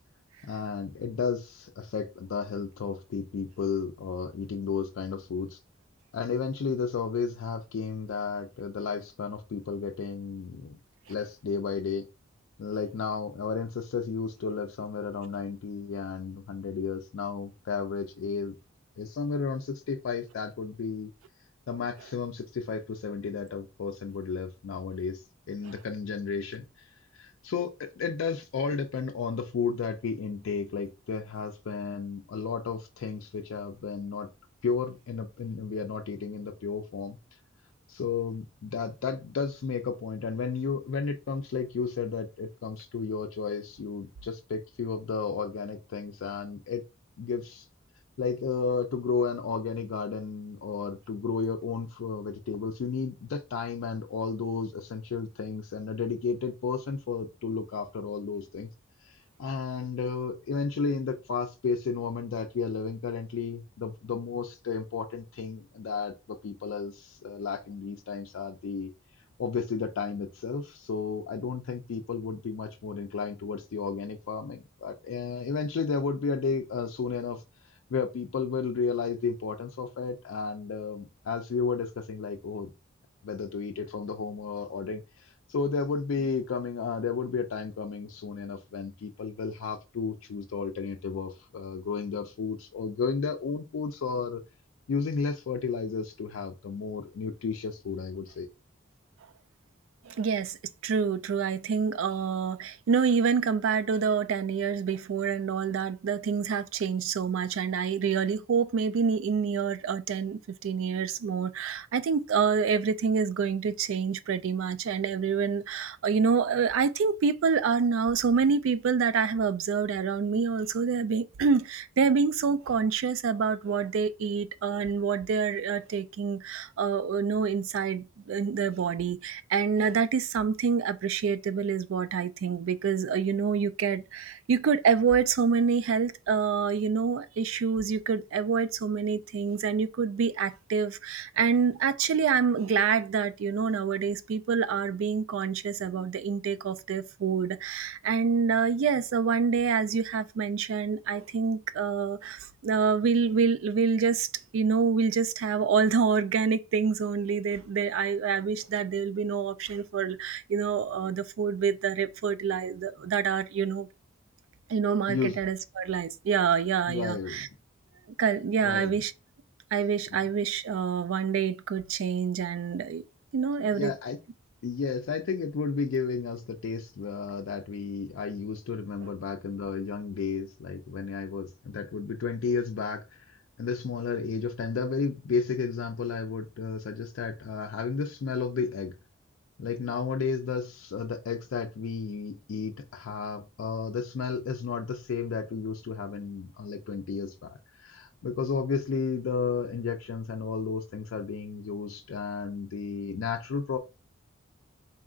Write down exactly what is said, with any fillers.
and it does affect the health of the people uh, eating those kind of foods. And eventually the surveys have came that uh, the lifespan of people getting less day by day. Like now our ancestors used to live somewhere around ninety and one hundred years. Now the average age is somewhere around sixty-five. That would be the maximum, sixty-five to seventy, that a person would live nowadays in the current generation. So it, it does all depend on the food that we intake. Like there has been a lot of things which have been not pure in a in, we are not eating in the pure form. So that that does make a point. And when you when it comes, like you said, that it comes to your choice, you just pick few of the organic things, and it gives, like uh, to grow an organic garden or to grow your own fr- vegetables, you need the time and all those essential things and a dedicated person for to look after all those things. And uh, eventually in the fast-paced environment that we are living currently, the the most important thing that the people is uh, lacking these times are the obviously the time itself. So I don't think people would be much more inclined towards the organic farming, but uh, eventually there would be a day uh, soon enough where people will realize the importance of it. And um, as we were discussing, like, oh, whether to eat it from the home or ordering, so there would be coming uh, there would be a time coming soon enough when people will have to choose the alternative of uh, growing their foods or growing their own foods, or using less fertilizers to have the more nutritious food, I would say. Yes, it's true, true. I think, uh, you know, even compared to the ten years before and all that, the things have changed so much. And I really hope maybe ne- in near uh, ten, fifteen years more, I think uh, everything is going to change pretty much. And everyone, uh, you know, uh, I think people are now, so many people that I have observed around me also, they're being, they're being so conscious about what they eat and what they're uh, taking, uh, you know, inside in their body. And uh, that is something appreciable is what I think, because uh, you know, you can, you could avoid so many health uh, you know issues, you could avoid so many things, and you could be active. And actually I'm glad that, you know, nowadays people are being conscious about the intake of their food. And uh, yes, uh, one day, as you have mentioned, I think uh, uh, we'll we'll we'll just, you know, we'll just have all the organic things only. That they, I, I wish that there will be no option for, you know, uh, the food with the rep- fertilizer that are, you know, you know, Use marketed as fertilized. Yeah, yeah, yeah. while Cor- yeah, i while wish i wish i wish uh, one day it could change. And uh, you know, every. Yeah, I yes, I think it would be giving us the taste uh, that we I used to remember back in the young days, like when I was that would be twenty years back, in the smaller age of time. The very basic example I would uh, suggest that uh, having the smell of the egg. Like nowadays, the s- uh, the eggs that we eat have uh, the smell is not the same that we used to have in uh, like twenty years back, because obviously the injections and all those things are being used, and the natural pro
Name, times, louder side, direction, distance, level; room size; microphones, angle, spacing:
voice 1, 0.5-5.6 6.1-10.8 11.1-12.1 12.6-18.5 19.0-21.1 21.7-26.9 27.1-34.3 34.6-37.2 37.9-46.9 47.2-47.7 48.2-58.7 59.0-68.9 69.4-77.4 77.9-82.7 83.2-94.4 94.9-98.5 165.1-165.4 166.9-167.5 168.6-169.0 173.6-174.2 174.6-189.0 189.6-203.8, left 5 dB, 85° left, 0.4 m, -33 dB
voice 2, 100.0-100.6 100.8-163.9 164.7-167.5 168.2-169.1 169.7-173.0 173.3-173.9, right 6 dB, 80° right, 0.3 m, -27 dB
4.1 x 3.7 x 2.4 m
head